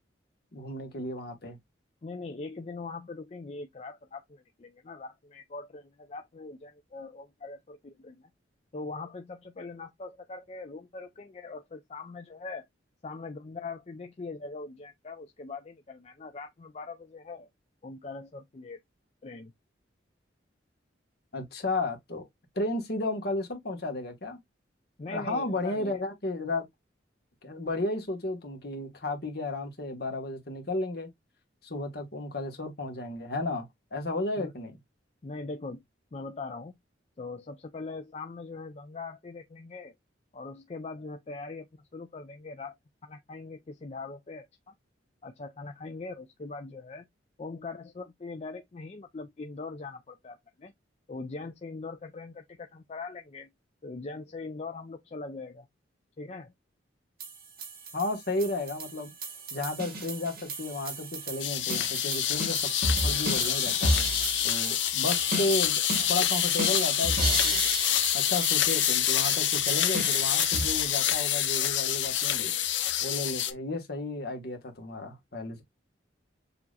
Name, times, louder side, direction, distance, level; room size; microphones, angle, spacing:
voice 1, 0.5-1.6 21.3-22.2 22.5-24.4 25.1-26.7 27.4-31.1 31.6-34.7 57.9-59.1 59.5-62.6 63.0-64.0 64.4-67.6 68.1-72.5 73.0-75.6, left 2 dB, 55° left, 1.4 m, -33 dB
voice 2, 2.0-8.3 8.7-12.6 13.0-17.5 17.8-18.8 19.2-19.5 25.0-26.0 34.4-34.5 35.2-35.8 36.1-36.7 37.2-39.9 40.3-42.8 43.0-44.7 45.2-47.1 47.4-50.7 51.1-53.5 53.8-55.7 56.2-56.5, left 3 dB, 35° left, 0.4 m, -41 dB
sound 1, 57.2-71.8, right 2 dB, 50° right, 1.8 m, -34 dB
sound 2, 61.4-73.5, left 11 dB, 75° left, 0.6 m, -27 dB
6.9 x 2.9 x 2.4 m
head